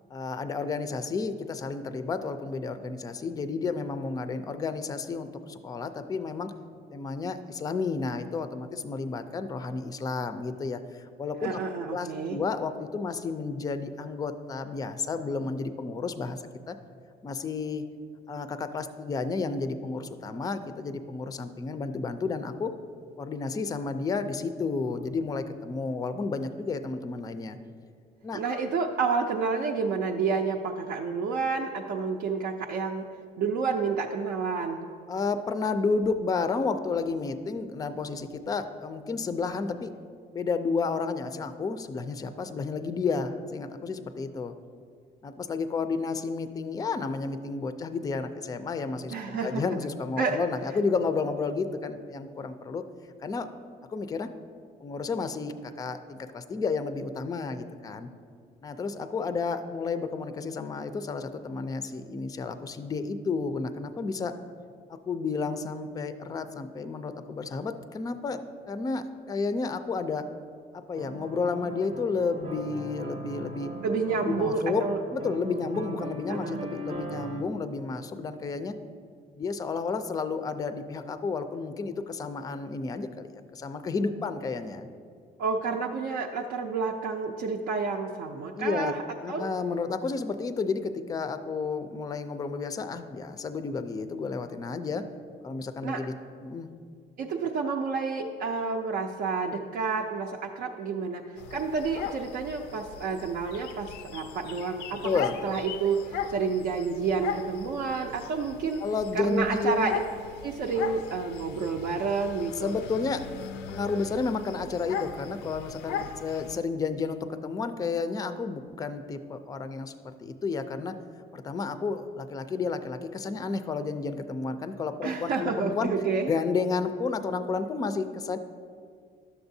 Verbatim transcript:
eee, ada organisasi, kita saling terlibat walaupun beda organisasi. Jadi dia memang mau ngadain organisasi untuk sekolah, tapi memang temanya Islami. Nah, itu otomatis melibatkan rohani Islam gitu ya. Walaupun aku di Heeh, kelas oke. dua waktu itu masih menjadi anggota biasa, belum menjadi pengurus bahasa kita, masih, eee, kakak kelas tiganya yang jadi pengurus utama, kita jadi pengurus sampingan bantu-bantu dan aku koordinasi sama dia di situ. Jadi mulai ketemu, walaupun banyak juga ya teman-teman lainnya. Nah, Nah itu awal kenalnya gimana? Dia nyapa Kakak duluan atau mungkin Kakak yang duluan minta kenalan? Eee, pernah duduk bareng waktu lagi meeting dan posisi kita, eee, mungkin sebelahan tapi beda dua orang aja, misal aku sebelahnya siapa, sebelahnya lagi dia, seingat aku sih seperti itu. Nah, pas lagi koordinasi meeting, ya namanya meeting bocah gitu ya, anak S M A ya masih suka jajan, masih suka ngobrol. Nah, aku juga ngobrol-ngobrol gitu kan yang kurang perlu, karena aku mikirnya pengurusnya masih kakak tingkat kelas tiga yang lebih utama gitu kan. Nah, terus aku ada mulai berkomunikasi sama itu salah satu temannya si inisial aku si D itu. Nah, kenapa bisa aku bilang sampai erat, sampai menurut aku bersahabat, kenapa? Karena kayaknya aku ada, apa ya, ngobrol sama dia itu lebih lebih lebih Lebih lebih nyambung masuk atau betul, lebih nyambung, bukan lebih nyaman sih, tapi lebih nyambung, lebih masuk dan kayaknya dia seolah-olah selalu ada di pihak aku walaupun mungkin itu kesamaan ini aja kali ya, kesamaan kehidupan kayaknya. oh karena punya latar belakang cerita yang sama Iya, kah? Atau heeh, menurut aku sih seperti itu. Jadi ketika aku mulai ngobrol-ngobrol biasa, ah biasa gue juga gitu, gue lewatin aja. Kalau misalkan lagi di nah mhm, itu pertama mulai, eee, merasa dekat, merasa akrab gimana? Kan tadi ceritanya pas, eee, kenalnya pas rapat doang. Apakah betul. setelah itu sering janjian ketemuan atau mungkin Kalau karena acara janjian ini sering, eee, ngobrol bareng gitu? sebetulnya pengaruh besarnya memang karena acara itu, karena kalau misalkan se sering janjian untuk ketemuan kayaknya aku bukan tipe orang yang seperti itu ya, karena pertama aku laki-laki, dia laki-laki, kesannya aneh kalau janjian ketemuan kan kalau perempuan sama perempuan Oke oke. gandengan pun atau rangkulan pun masih kesan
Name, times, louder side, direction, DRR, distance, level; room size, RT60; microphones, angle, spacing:
voice 1, 0.1-6.5 6.9-11.6 11.9-16.8 17.2-17.8 18.3-22.7 23.2-27.6 28.2-28.4 35.1-39.9 40.3-44.5 45.2-52.8 53.2-53.5 53.9-54.3 54.8-58.1 58.6-64.3 65.1-68.4 68.7-70.3 70.9-73.7 74.2-74.8 75.1-78.7 79.4-83.3 83.5-84.9 88.6-88.9 89.2-95.0 95.4-96.1 96.4-96.7 105.0-105.3 108.8-109.9 112.6-113.2 113.7-120.9 121.3-125.9 126.3-128.4, left 4 dB, 20° left, 10 dB, 0.4 m, -31 dB
voice 2, 11.4-12.4 28.3-33.1 33.4-34.8 49.1-49.6 50.2-50.4 73.8-75.0 76.3-76.6 85.4-89.0 89.3-89.5 95.8-96.1 97.2-101.2 101.5-105.1 105.4-108.8 109.1-109.9 110.4-112.7 125.0-126.3, right 5 dB, 70° right, 0 dB, 0.5 m, -29 dB
sound 1, 70.9-77.4, right 2 dB, 30° right, 0.7 m, -39 dB
sound 2, 101.4-116.6, left 7 dB, 90° left, 0.4 m, -39 dB
11.0 x 6.9 x 2.7 m, 2.2 s
cardioid pair, 110°, 17 cm